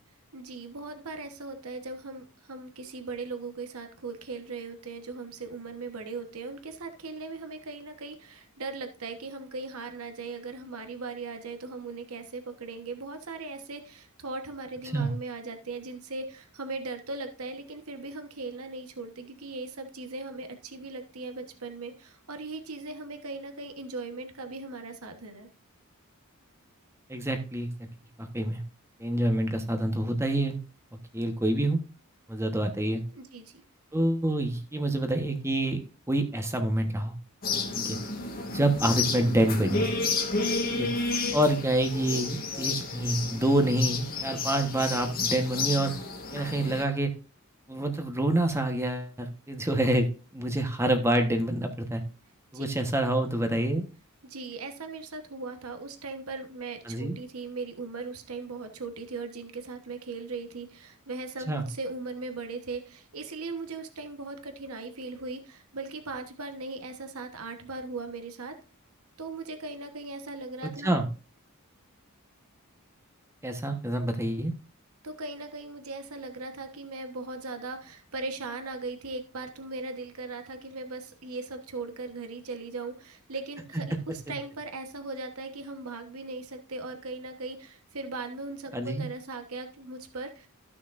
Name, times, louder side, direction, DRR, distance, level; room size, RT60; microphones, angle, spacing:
voice 1, 0.3-25.5 33.1-33.6 52.5-52.7 54.2-68.5 69.2-70.9 75.0-90.5, right 3 dB, 70° right, 6 dB, 1.2 m, -38 dB
voice 2, 27.1-27.7 28.2-28.6 29.0-30.6 31.1-31.8 32.3-33.0 33.9-35.8 36.1-37.1 37.7-38.0 38.5-39.9 40.7-40.9 41.3-45.9 46.3-47.1 47.7-50.1 50.3-52.0 52.5-53.8 56.9-57.1 61.5-61.6 70.8-71.1 73.4-74.5 88.7-89.1, right 1 dB, 10° right, 5 dB, 1.2 m, -27 dB
sound 1, 37.4-46.8, left 4 dB, 40° left, 1.4 m, -31 dB
14.0 x 6.1 x 2.6 m, 0.34 s
head